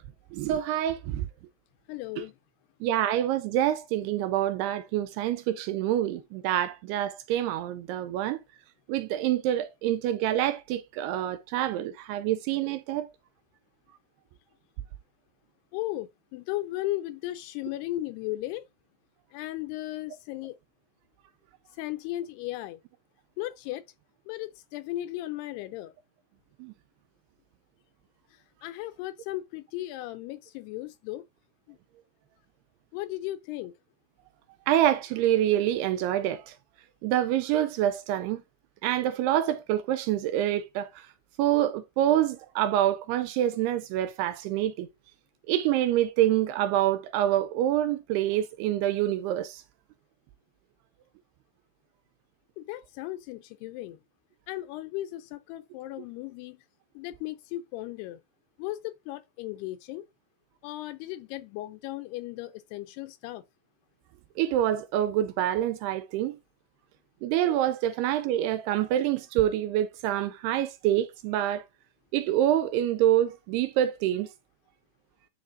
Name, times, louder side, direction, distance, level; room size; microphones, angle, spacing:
voice 1, 0.3-1.3 2.8-8.4 8.9-13.1 26.6-26.7 34.7-36.5 37.0-38.4 38.8-41.1 41.4-44.9 45.5-49.6 64.4-66.4 67.2-71.6 72.1-74.3, right 12 dB, 80° right, 2.4 m, -26 dB
voice 2, 1.9-2.3 15.7-18.6 19.3-20.6 21.8-22.8 23.4-23.8 24.3-25.9 28.3-31.2 31.7-31.8 32.9-33.7 52.6-54.0 54.5-56.6 57.0-58.2 58.6-60.1 60.6-63.4, left 16 dB, 80° left, 2.4 m, -36 dB
13.0 x 4.6 x 2.6 m
omnidirectional pair, 5.0 m